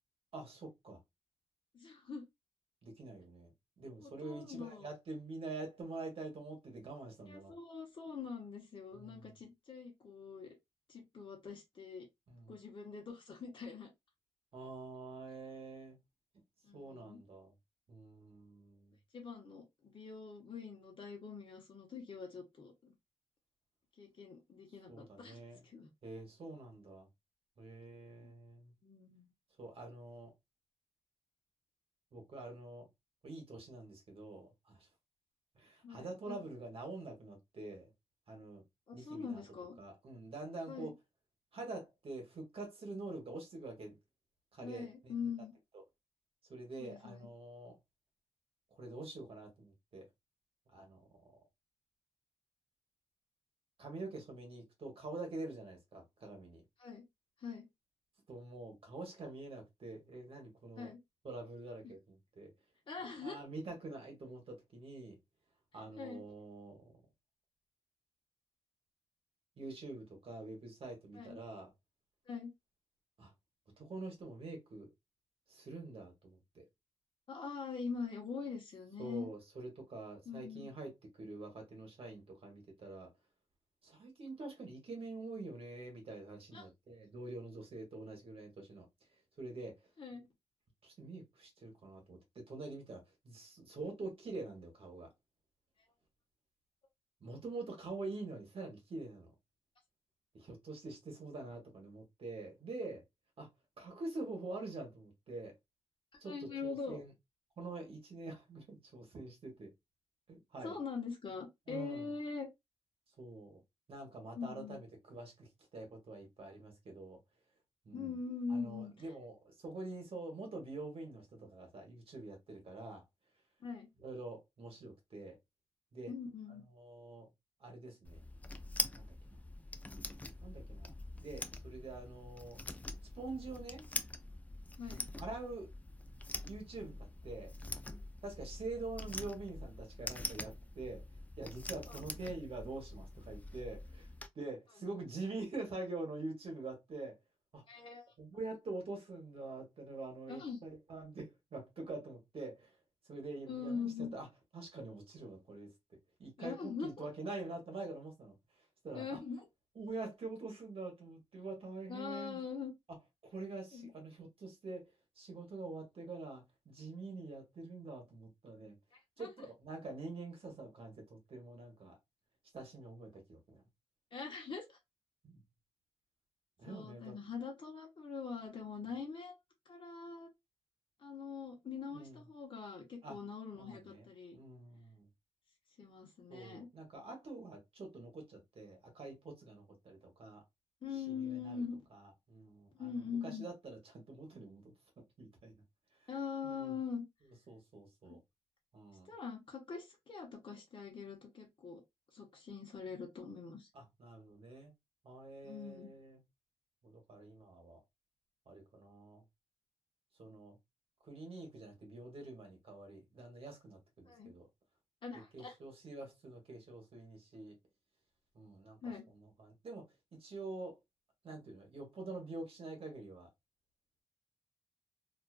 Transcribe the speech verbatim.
あ、そっか。そう。できないよね。でもほそれを一番やとんど。ってみんなやってもらいたいと思ってて我慢したいや、んだな。そう、そうなんですよ。なんかうん。ちっちゃい、こう、チップ渡して、ごうん。自分でどうぞみたいな。ああ、えー、うそうなんん。だ。うーん。一番の美容部員の醍醐味は、その時はちょっと経験できなそうだかったんですね。けど。えー、そうなんだ。えー、うん。そう、あの、僕、あの、いい年なんですけど、あの、はい、肌トラはい。ブルが治んなくなって、あの、あ、そうニキビのなんですか？跡とか、うん、だんだんはい、こう、肌って復活する能力が落ちていくわけ、加齢、はい、う年齢経ってん。いくと。それで、あそうですね。の、これどうしようかなと思って、あの、髪の毛染めに行くと顔だけ出るじゃないですか、鏡に。はい、はい、ともう顔しか見えなくて、え、何このはい。トラブルだらけと思って、ああ、あ見たくないと思った時に、ああ、はい、の YouTube とかウェブサイト見はい、たら、はい。あ、男の人もメイクするんだと思って。ああ、今多いですよね。そう、それとか最近うん。入ってくる若手の社員とか見てたら、最近確かにイケメン多いよね、みたいな話になあ、って、同僚の女性と同じぐらいの年の。それで、はい。そしてメイクしてるかなと思って、で、隣で見たら、ず相当綺麗なんだよ、顔が。もともと顔いいのにさらに綺麗なの。でひょっとしてしてそうだなとかね思って、で、あ、隠す方法あるじゃんと思って、ちょっとはい、なるほど。挑戦、このいちねんはんぐらい挑戦してて、はい。そうなんですか。えうん。え。そう。なんかまた改うん。めて詳しく聞きたいことはいっぱいありますけど、ううんん。あうんうん。の、でも、そこにそう、元美容部員の人とかがさ、YouTube やってるから、はい。いろいろ面白くて、うんで、あうん。のーあれですね、なんだっけな、なんだっけな、で、それであのースポンジをね、はい。洗う YouTube があって、確か資生堂の美容部員さんたちかなんかやって、いや、実はこの経緯がどうしますとか言って、で、はい。すごく地味な作業の YouTube があって、あ、こうやって落とすんだってのが、あの、液体感でなんとかと思って、それでやうんうんうん。してた、あ、確かに落ちるわ、これ、つって。一回ポッキリってわけないよなって前から思ってたの。そしたら、あ、こうやって落とすんだと思って、うわ、大変。ああ。あ、これがし、あの、ひょっとして仕事が終わってから地味にやってるんだと思ったね。ちょっとなんか人間臭さを感じてとってもなんか親しみを覚えた記憶が。うんだよそう、ね。だなんか肌トラブルは、でも内面から、あの、見直したうん。方が結構あ、治るの早かったまあね。うりん。しますね。そう。なんか跡がちょっと残っちゃって赤いポツが残ったりとか、うシミになるとん。か、うん。うんあの、うん。昔だったらちゃんと元に戻ってたみたいな。あうん。あ。そうそうそう。うん。したら、角質ケアとかしてあげると結構促進されると思います。あ、なるほどね。あうん。れ、だから今は、あれかな。その、クリニークじゃなくてビオデルマに変わり、だんだん安くなってくるんではい。すけど、で、化あら、粧水は普通の化粧水にし、うん、なんかはい。そんな感じ。でも、一応、なんていうの、よっぽどの病気しない限りは、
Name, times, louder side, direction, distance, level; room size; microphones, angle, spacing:
voice 1, 0.3-1.0 2.8-7.5 8.9-9.3 12.3-12.5 14.5-16.0 16.7-17.5 17.9-19.0 24.9-25.6 26.0-27.1 27.6-28.7 29.6-30.3 32.1-32.9 33.2-34.9 35.6-37.9 38.3-38.6 38.9-39.4 39.8-40.9 41.5-44.0 44.5-45.1 46.5-47.8 48.8-50.1 50.7-51.4 53.8-56.6 58.3-60.9 61.2-62.5 63.2-65.2 65.7-66.8 69.6-71.7 73.2-73.3 73.8-74.9 75.5-76.7 79.0-83.1 83.8-88.9 89.4-89.8 90.8-95.1 97.2-99.3 100.3-103.0 103.4-103.5 103.8-105.6 106.2-107.1 107.6-109.7 110.3-110.8 111.7-112.1 113.2-113.6 113.9-117.2 117.8-118.2 118.5-123.0 124.0-125.4 125.9-126.1 126.7-127.3 127.6-128.2 129.0-129.1 130.4-132.6 133.1-133.8 135.2-135.7 136.5-137.5 138.2-141.0 141.4-144.1 144.3-147.2 147.5-147.6 148.2-152.7 153.1-154.3 154.5-155.7 156.2-158.3 158.8-159.2 159.8-162.4 162.9-163.0 163.2-168.8 169.2-172.0 172.5-173.6 175.2-175.4 176.6-177.1 181.9-182.2 183.0-183.2 183.5-184.1 184.3-185.1 186.3-190.4 190.9-191.6 191.9-192.0 192.3-195.6 196.0-196.1 196.4-196.8 197.5-198.2 198.7-199.1 203.7-204.7 205.0-206.2 206.8-207.8 208.5-209.2 210.2-210.6 211.0-214.5 215.3-217.6 218.3-218.8 219.1-219.9 220.2-220.8 221.2-223.3, right 3 dB, 60° right, 1.0 m, -46 dB
voice 2, 1.7-2.2 4.0-4.9 7.3-10.5 10.9-12.1 12.5-13.9 16.6-17.2 19.1-22.9 24.0-25.9 28.2-28.3 28.8-29.3 35.8-36.4 38.9-39.8 40.7-40.9 44.6-45.5 46.8-47.3 56.8-57.0 57.4-57.6 60.8-61.0 62.9-63.4 66.0-66.2 71.1-71.4 72.3-72.5 77.3-79.3 80.3-80.7 86.5-86.6 90.0-90.3 106.2-107.0 110.6-112.5 114.4-114.8 117.9-118.9 123.6-123.9 126.1-126.7 134.8-135.0 141.9-142.0 147.7-148.1 150.3-150.6 153.5-154.1 156.4-157.1 158.9-159.5 161.9-162.7 163.7-163.9 168.9-169.3 174.1-174.8 176.7-179.3 179.7-180.3 181.0-184.4 185.8-186.7 190.8-191.8 192.7-193.5 196.1-197.0 199.0-201.8 202.1-203.7 205.4-205.9 214.1-214.3 215.0-215.5 218.8-219.1, left 5 dB, 50° left, 0.8 m, -43 dB
sound 1, 128.0-144.3, left 2 dB, 15° left, 0.3 m, -44 dB
2.4 x 2.3 x 2.2 m
cardioid pair, 75°, 11 cm